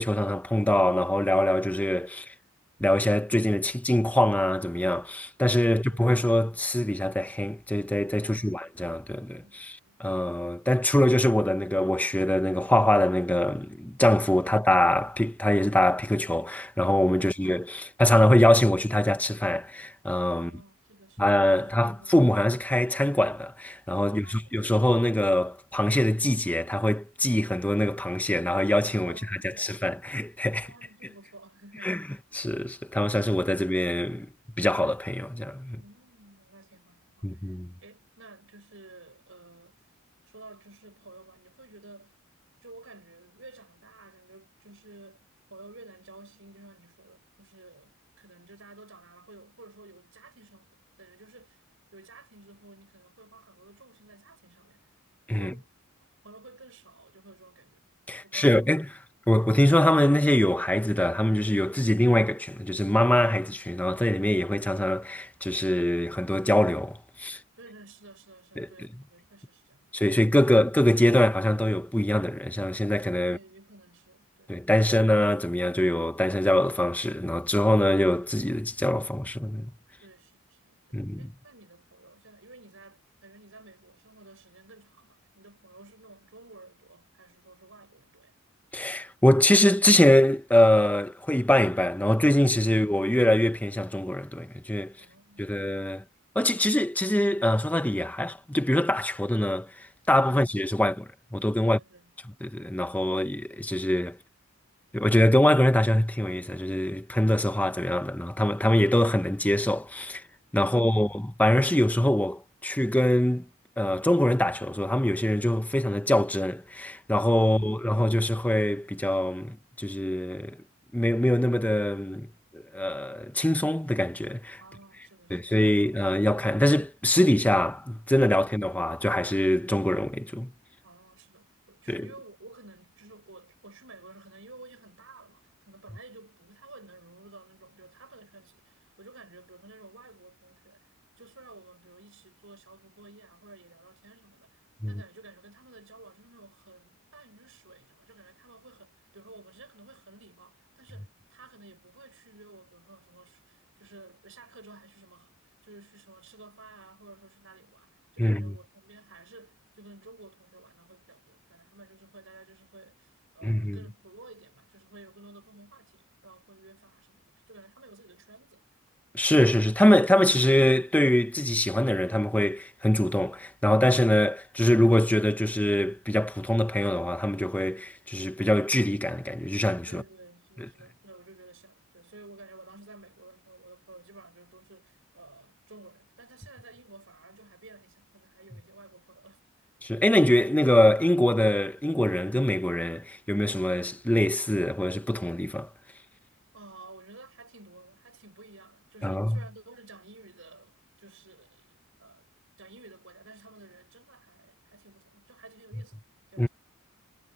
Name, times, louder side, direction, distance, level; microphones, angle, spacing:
voice 1, 0.0-2.3 2.8-20.5 21.2-30.7 31.8-32.0 32.3-34.3 34.6-35.8 37.2-37.7 55.3-55.5 58.1-58.9 59.3-67.4 68.6-68.7 69.9-73.4 74.5-79.7 80.9-81.3 88.7-94.9 95.4-96.0 96.3-101.8 102.4-104.2 104.9-110.2 110.5-113.5 113.8-120.6 120.9-122.3 122.5-124.6 125.3-130.5 131.9-132.1 144.8-144.9 158.2-158.5 163.4-163.8 169.1-180.0 189.8-195.7 199.0-199.4 206.4-206.5, left 1 dB, 5° left, 0.9 m, -24 dB
voice 2, 8.2-8.7 9.4-10.3 14.4-14.6 17.1-17.4 20.3-22.2 24.0-24.6 29.0-29.9 30.6-32.2 35.8-39.9 40.3-42.1 42.6-45.2 45.5-47.9 48.2-51.6 51.9-54.9 55.3-55.7 56.2-57.8 58.2-58.8 67.6-70.6 73.2-74.9 80.0-88.3 95.0-95.6 100.3-100.6 101.6-102.1 110.6-111.2 124.6-126.1 130.8-140.9 141.2-168.6 179.9-189.4 196.5-202.3 202.6-206.0 206.3-206.5, right 2 dB, 65° right, 7.3 m, -52 dB
head